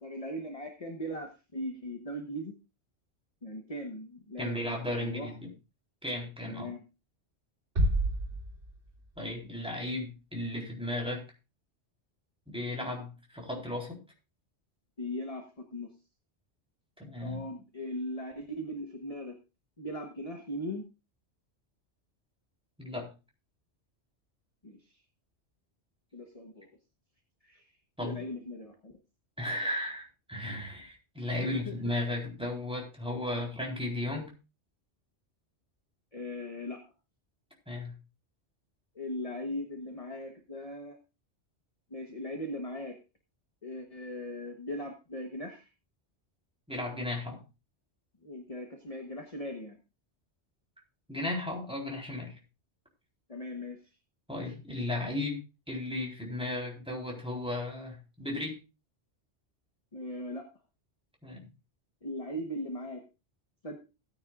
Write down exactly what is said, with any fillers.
طب اللعيب اللي معاك كان بيلعب في الدوري الانجليزي؟ يعني كان كان لاعب بيلعب دوري واحد. انجليزي. كان كان اه تمام. طيب اللعيب اللي في دماغك بيلعب في خط الوسط. بيلعب في خط النص. تمام. طب اللعيب اللي في دماغك بيلعب جناح يمين؟ لا. ماشي، كده سؤال بوظ. كده طب اللعيب اللي في دماغي راح خلاص. اللعيب اللي في دماغك دوت هو فرانكي دي يونج. آه لا. تمام. اللعيب اللي معاك ده، ماشي، اللعيب اللي معاك آه بيلعب جناح؟ بيلعب جناح أهو. ك- كشمال، جناح شمالي يعني. جناح أهو، اه جناح شمال. تمام ماشي. طيب اللعيب اللي في دماغك دوت هو بدري. آه لا. تمام. اللعيب اللي معاك ساديو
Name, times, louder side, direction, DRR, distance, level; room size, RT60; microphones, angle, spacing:
voice 1, 0.0-2.5 3.4-5.3 6.4-6.8 15.0-15.9 17.2-19.3 19.8-20.8 24.6-24.8 26.1-26.7 27.4-27.6 28.0-28.9 31.4-31.7 36.1-36.8 38.9-40.9 41.9-43.0 43.6-45.7 48.2-49.8 53.3-53.8 59.9-60.5 62.0-63.0 63.6-63.8, left 1 dB, 30° left, 3 dB, 1.3 m, -39 dB
voice 2, 4.4-5.5 6.0-6.7 9.2-11.2 12.5-14.0 17.0-17.4 22.8-23.1 28.0-28.2 29.4-34.3 37.7-37.9 46.7-47.4 51.1-52.4 54.3-55.4 55.7-58.6 61.2-61.5, left 1 dB, 5° right, -1 dB, 3.8 m, -35 dB
sound 1, 7.7-9.4, right 1 dB, 85° right, 3.1 m, -30 dB
16.5 x 9.5 x 2.5 m, 0.28 s
omnidirectional pair, 1.2 m